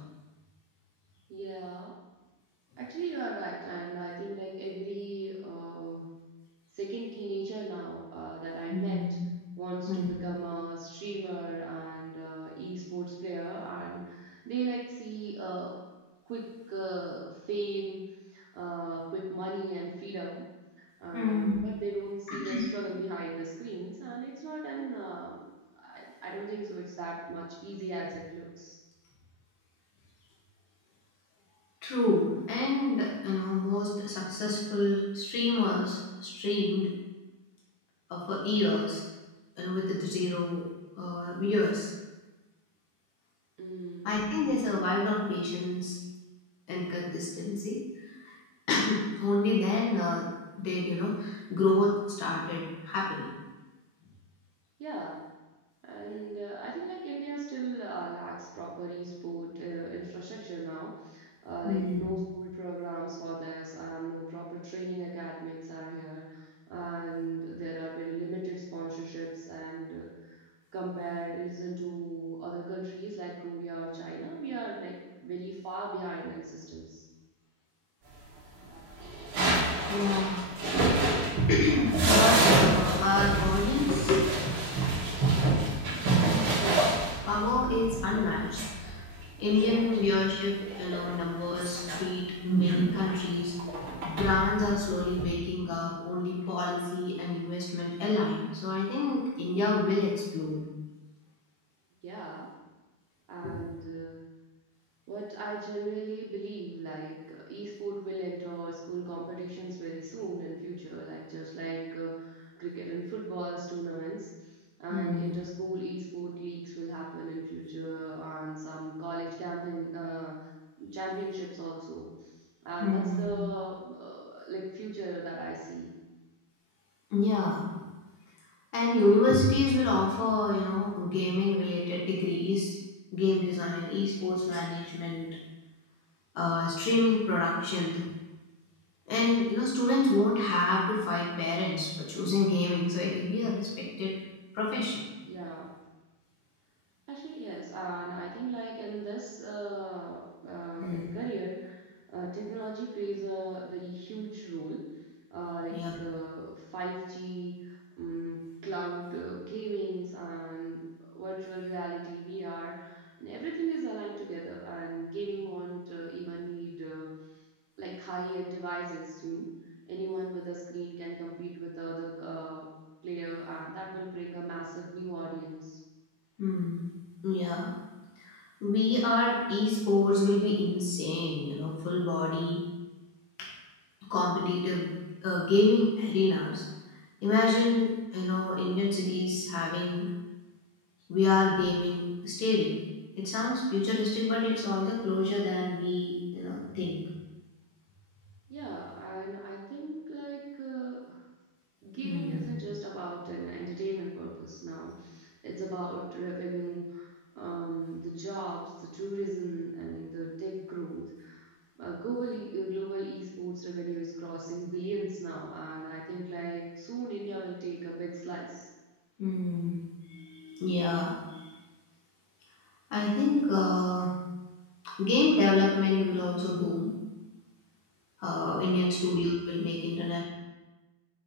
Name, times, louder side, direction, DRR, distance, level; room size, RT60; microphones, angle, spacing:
voice 1, 1.3-2.0 2.8-6.1 6.7-9.0 9.6-15.8 16.3-18.0 18.3-20.4 20.8-25.4 25.8-28.8 43.6-44.1 54.8-55.2 55.8-70.4 70.7-74.9 75.2-77.0 89.5-89.8 102.0-102.5 103.3-104.2 105.1-120.5 120.8-122.3 122.6-125.9 145.3-145.7 147.1-151.8 152.1-154.9 155.3-160.9 161.1-167.1 167.8-169.5 169.9-172.7 173.0-175.8 198.5-201.2 201.8-211.5 211.8-218.7 228.6-228.9, right 3 dB, 70° right, -4 dB, 1.9 m, -38 dB
voice 2, 8.7-9.2 9.9-10.1 21.1-21.6 22.3-22.7 31.8-36.9 38.1-39.0 39.6-40.7 41.0-41.9 44.1-46.0 46.7-47.8 48.2-48.4 48.7-50.3 50.6-53.4 61.6-62.0 79.9-80.8 81.5-84.8 87.3-89.0 89.4-93.6 94.0-100.6 103.4-103.6 114.9-115.4 122.8-123.3 127.1-127.6 128.7-132.8 133.1-135.3 136.4-138.1 139.1-144.1 144.5-145.0 150.8-151.0 155.7-156.0 176.4-176.9 177.2-177.7 178.2-182.6 183.4-183.5 184.1-184.9 185.2-186.7 187.2-190.1 191.1-192.8 193.2-197.0 202.0-202.5 219.2-219.8 220.1-221.5 222.9-224.1 224.9-226.9 228.2-230.2, left 3 dB, 85° left, -4 dB, 3.8 m, -28 dB
sound 1, 78.9-90.1 90.7-92.0 92.5-95.2, right 2 dB, 50° right, 1.6 m, -28 dB
7.2 x 7.1 x 4.1 m, 1.1 s
omnidirectional pair, 4.7 m